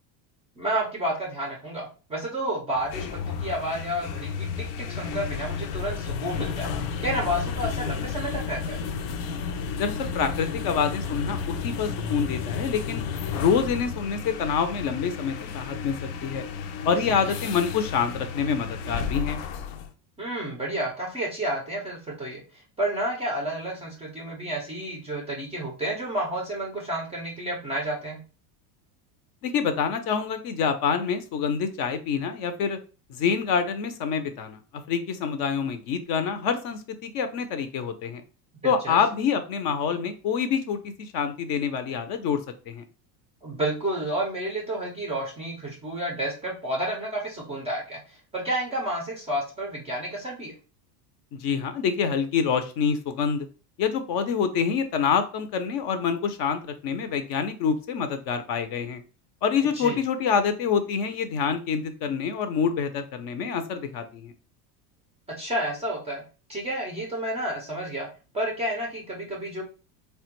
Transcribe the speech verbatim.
मैं आपकी बात का ध्यान रखूँगा। वैसे तो बारिश, पत्तों की आवाज़ या घड़ी की टिक-टिक सुनकर भी ना मुझे तुरंत सुकून मिलता है। क्या इन आवाज़ों का असर लंबे समय तक रहता है? दरअसल प्राकृतिक आवाज़ें सुनना उसी पर सुकून देता है, लेकिन रोज़ इन्हें सुनने से तनाव में लंबे समय तक राहत मिल सकती है। और ये आदतें मन को शांत रखने में मददगार भी हैं। हुँ, बढ़िया, काफ़ी अच्छी आदतें हैं फिर फिर तो ये। पर ना क्या अलग-अलग संस्कृतियों में भी ऐसी जो तरीके होते हैं जो माहौल से मन को शांत करने के लिए अपनाए जाते हैं? देखिए, बताना चाहूँगा कि जापान में सुगंधित चाय पीना या फिर जेन गार्डन में समय बिताना, अफ्रीकी समुदायों में गीत गाना, हर संस्कृति के अपने तरीके होते हैं। तो आप दिलचस्प। भी अपने माहौल में कोई भी छोटी सी शांति देने वाली आदत जोड़ सकते हैं। बिल्कुल, और मेरे लिए तो हल्की रोशनी, खुशबू या डेस्क पर पौधा रखना काफ़ी सुकूनदायक है। पर क्या इनका मानसिक स्वास्थ्य पर वैज्ञानिक असर भी है? जी हाँ, देखिए, हल्की रोशनी, सुगंध या जो पौधे होते हैं, ये तनाव कम करने और मन को शांत रखने में वैज्ञानिक रूप से मददगार पाए गए हैं। और ये जो जी। छोटी छोटी आदतें होती हैं, ये ध्यान केंद्रित करने और मूड बेहतर करने में असर दिखाती हैं। अच्छा, ऐसा होता है। ठीक है, ये तो मैं ना समझ गया। पर क्या है ना कि कभी-कभी जो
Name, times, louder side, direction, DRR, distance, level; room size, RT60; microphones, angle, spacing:
voice 1, 0.6-4.5 4.8-8.8 17.1-17.2 20.2-28.2 38.6-39.0 43.4-50.5 59.7-60.0 65.3-66.2 66.5-68.1 68.3-69.6, right 1 dB, 15° right, -1 dB, 0.3 m, -30 dB
sound 1, 2.7-19.9, left 6 dB, 90° left, 0.6 m, -32 dB
voice 2, 9.8-13.0 13.3-16.4 16.8-19.4 29.4-32.8 33.1-34.6 34.9-38.2 38.6-42.4 42.7-42.8 51.3-53.5 53.8-59.0 59.4-64.3, left 6 dB, 45° left, 9 dB, 0.4 m, -26 dB
3.3 x 2.1 x 2.9 m, 0.34 s
supercardioid pair, 130°, 50 cm